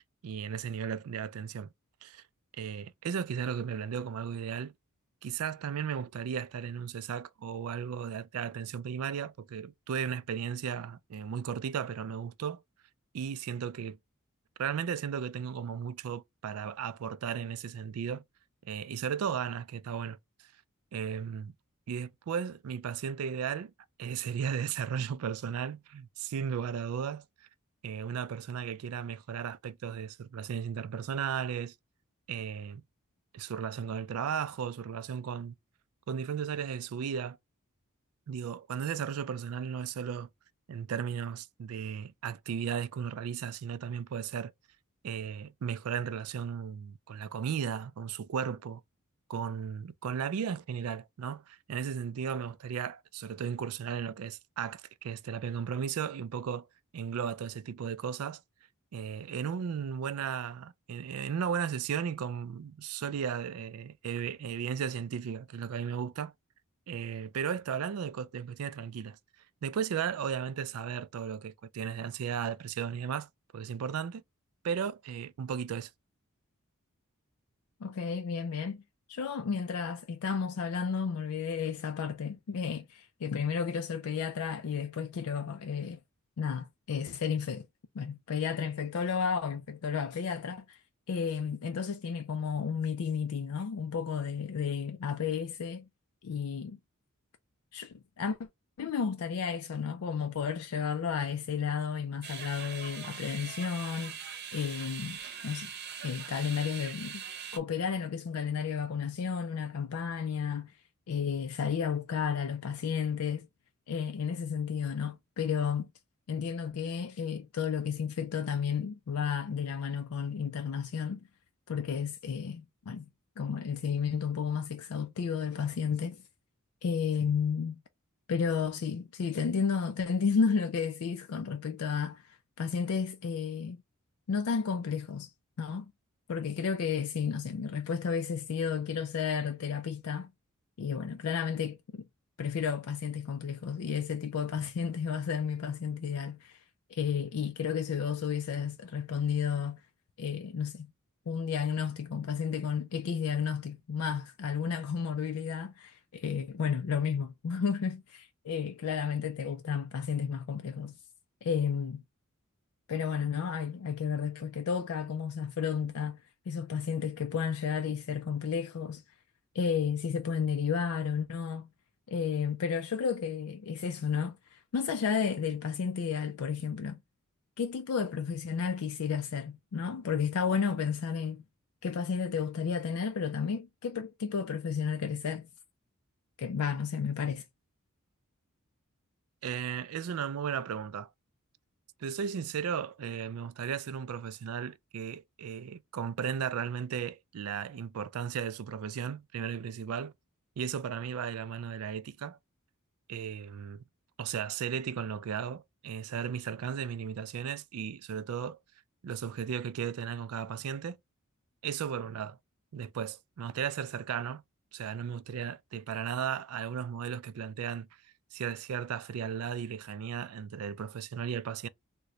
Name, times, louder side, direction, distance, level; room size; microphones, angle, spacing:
voice 1, 0.2-1.7 2.0-2.2 2.6-4.7 5.2-12.6 13.1-14.0 14.6-18.2 18.6-20.2 20.9-21.5 21.9-23.7 24.0-27.2 27.8-31.7 32.3-32.8 33.3-35.5 36.1-37.4 38.3-40.3 40.7-44.5 45.0-48.8 49.3-56.7 56.9-58.4 58.9-66.3 66.9-69.2 69.6-74.2 74.6-75.9 189.4-191.1 192.0-200.1 200.6-202.4 203.1-203.8 204.2-208.6 209.0-211.0 211.6-212.4 212.7-214.4 214.7-217.9 218.3-221.7, right 7 dB, 85° right, 0.4 m, -35 dB
voice 2, 77.8-78.8 79.1-86.0 86.4-87.7 88.0-90.8 91.1-95.9 96.2-96.8 97.7-98.4 98.8-104.1 104.5-105.7 106.0-107.2 107.5-110.7 111.1-113.5 113.9-115.9 116.3-121.2 121.7-123.1 123.4-126.2 126.8-127.8 128.3-133.8 134.3-135.3 135.6-135.9 136.3-140.3 140.8-142.0 142.4-146.6 146.9-149.8 150.2-150.9 151.3-161.0 161.4-162.0 162.9-166.2 166.5-169.0 169.5-171.7 172.1-177.0 177.6-181.4 181.8-185.5 186.4-187.4, left 6 dB, 90° left, 0.4 m, -32 dB
sound 1, 102.2-107.6, right 7 dB, 50° right, 0.8 m, -42 dB
3.7 x 2.1 x 2.9 m
head